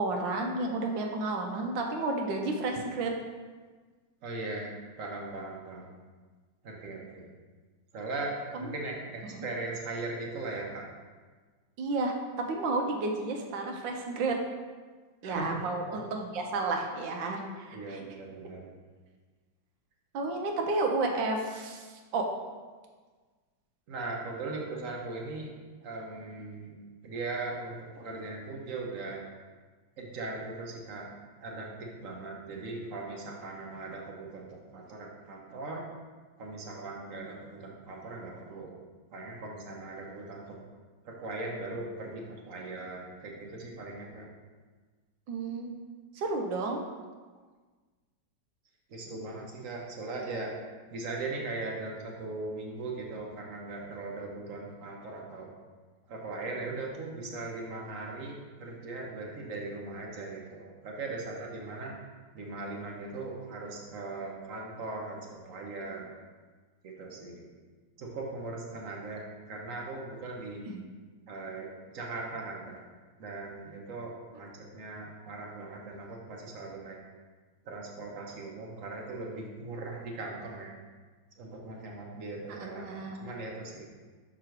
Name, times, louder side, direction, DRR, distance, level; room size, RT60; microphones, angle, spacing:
voice 1, 0.0-3.1 8.5-8.7 9.3-9.4 11.8-12.1 12.5-14.4 15.2-18.0 20.1-22.3 45.3-45.7 46.1-46.8 82.5-83.2, right 3 dB, 85° right, 2 dB, 1.4 m, -31 dB
voice 2, 4.2-4.7 5.0-5.9 6.6-7.3 7.9-10.8 15.2-15.6 17.7-18.7 23.9-25.5 25.8-26.8 27.0-29.2 30.0-31.1 31.4-35.9 36.4-38.7 39.1-40.4 41.0-44.2 48.9-50.5 50.9-55.5 56.1-61.9 62.3-66.1 66.8-67.5 68.0-70.6 71.3-71.7 71.9-72.8 73.2-77.0 77.6-80.7 81.4-83.9, right 3 dB, 50° right, -1 dB, 1.2 m, -39 dB
6.0 x 3.8 x 4.5 m, 1.4 s
omnidirectional pair, 2.0 m